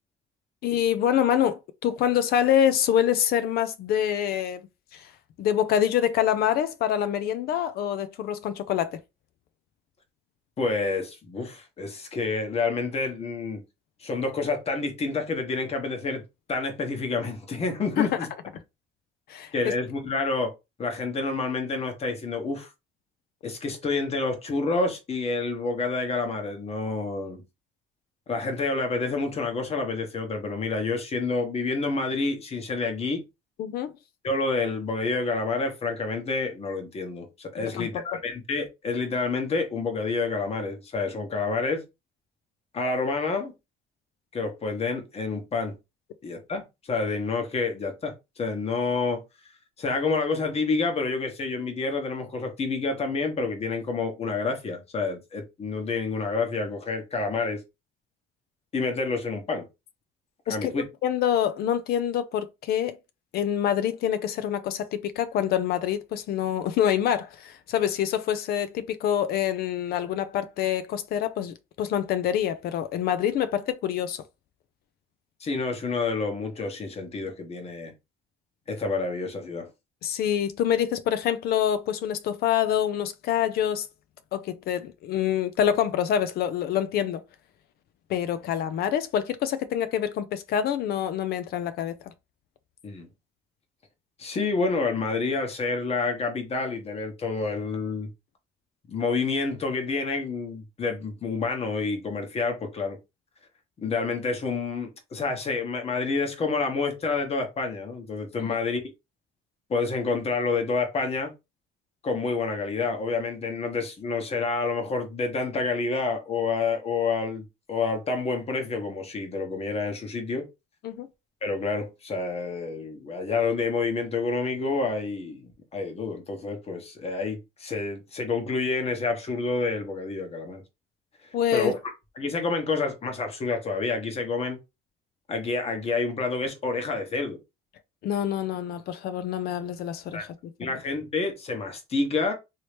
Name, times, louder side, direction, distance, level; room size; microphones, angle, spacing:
voice 1, 0.6-4.6 4.9-5.1 5.4-9.0 18.0-18.1 19.3-19.7 33.6-33.9 37.6-38.0 60.5-60.7 61.0-63.0 63.3-74.2 80.0-83.9 84.3-87.2 88.1-92.1 108.4-108.6 120.8-121.1 131.3-131.7 138.0-140.3 140.7-140.8, left 10 dB, 65° left, 0.5 m, -26 dB
voice 2, 10.6-13.6 14.0-16.2 16.5-18.3 19.5-20.5 20.8-22.7 23.4-27.4 28.3-33.2 34.2-41.8 42.7-43.5 44.3-45.7 46.2-49.2 49.8-57.6 58.7-59.7 60.5-60.8 75.4-77.9 78.7-79.7 92.8-93.1 94.2-98.1 98.9-103.0 103.8-108.8 109.7-111.3 112.0-120.5 121.4-130.6 131.5-131.7 132.2-134.6 135.3-137.4 140.1-140.2 140.6-142.3, left 4 dB, 35° left, 1.1 m, -28 dB
3.1 x 2.7 x 3.3 m
cardioid pair, 110°, 17 cm